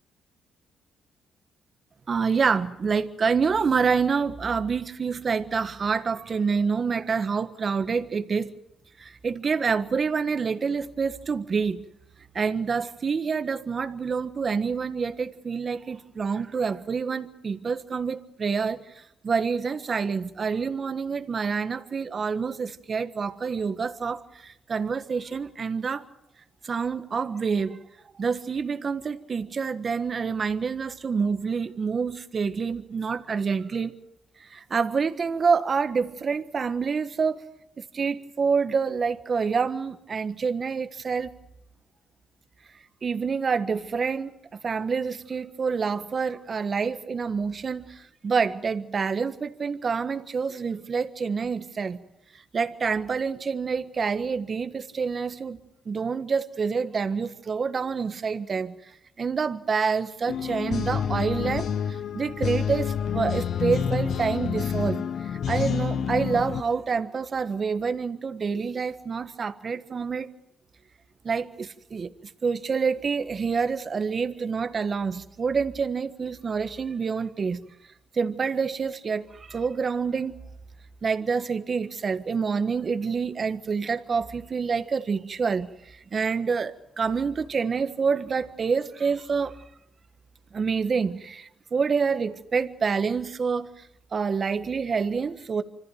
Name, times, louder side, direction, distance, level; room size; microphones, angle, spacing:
voice 1, 2.1-8.6 9.0-11.8 12.3-26.0 26.6-27.8 28.2-34.0 34.4-37.4 37.8-41.3 43.0-52.0 52.5-55.6 55.8-58.7 59.2-61.7 62.1-70.3 71.2-72.1 72.4-77.6 78.1-80.3 81.0-89.6 90.5-93.7 94.1-95.6, right 5 dB, 40° right, 1.4 m, -27 dB
sound 1, 60.3-66.6, left 7 dB, 60° left, 1.0 m, -28 dB
25.5 x 14.5 x 9.3 m
cardioid pair, 90°, 0 cm